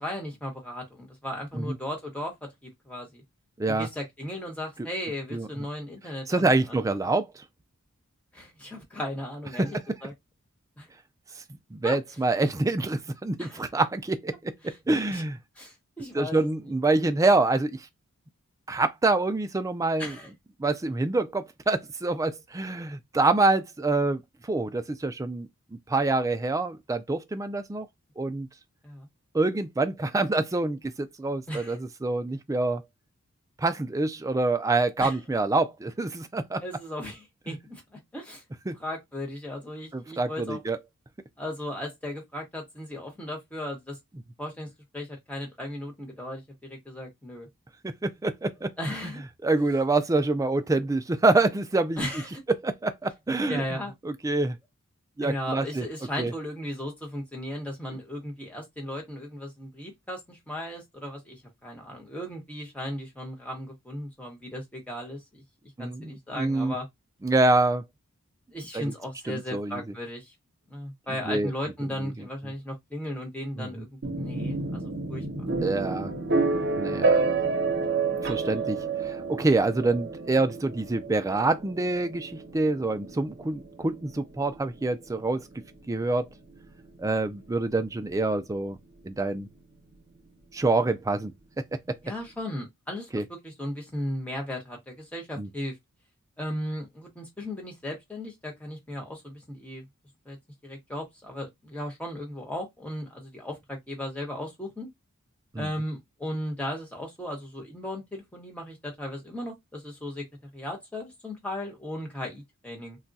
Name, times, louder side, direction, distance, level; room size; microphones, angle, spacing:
voice 1, 0.0-3.2 3.7-6.8 8.3-10.1 10.8-10.9 11.8-12.0 13.4-13.6 14.6-14.7 15.1-15.2 15.6-16.7 20.0-20.3 28.8-29.1 31.5-31.8 35.0-35.2 36.6-38.4 38.8-40.6 41.4-44.0 44.4-47.5 48.8-49.2 52.0-52.4 53.5-53.9 55.2-66.9 68.5-70.3 70.7-74.6 75.1-75.2 92.0-95.7 96.4-99.9 100.2-100.4 100.6-104.9 105.6-110.2 110.5-113.0, left 1 dB, 5° left, 1.1 m, -36 dB
voice 2, 5.3-5.7 6.3-7.4 9.5-9.7 11.7-15.4 16.1-17.9 18.7-20.2 20.6-25.5 25.9-27.9 28.2-28.5 29.3-32.8 33.6-36.6 38.7-38.8 39.9-40.8 47.8-48.7 49.4-52.0 52.5-53.8 54.0-54.6 55.2-55.9 56.2-56.3 65.8-66.7 67.2-67.8 68.7-68.9 69.3-69.8 71.2-71.5 72.0-72.1 73.6-73.8 75.6-76.1 76.7-77.2 78.2-85.5 85.9-86.3 87.0-88.8 89.0-89.5 90.5-91.3 91.6-92.0 93.1-93.2 95.4-95.5 105.5-105.7, right 2 dB, 15° right, 0.4 m, -26 dB
sound 1, 74.0-87.8, right 3 dB, 50° right, 0.9 m, -30 dB
2.3 x 2.2 x 4.0 m
head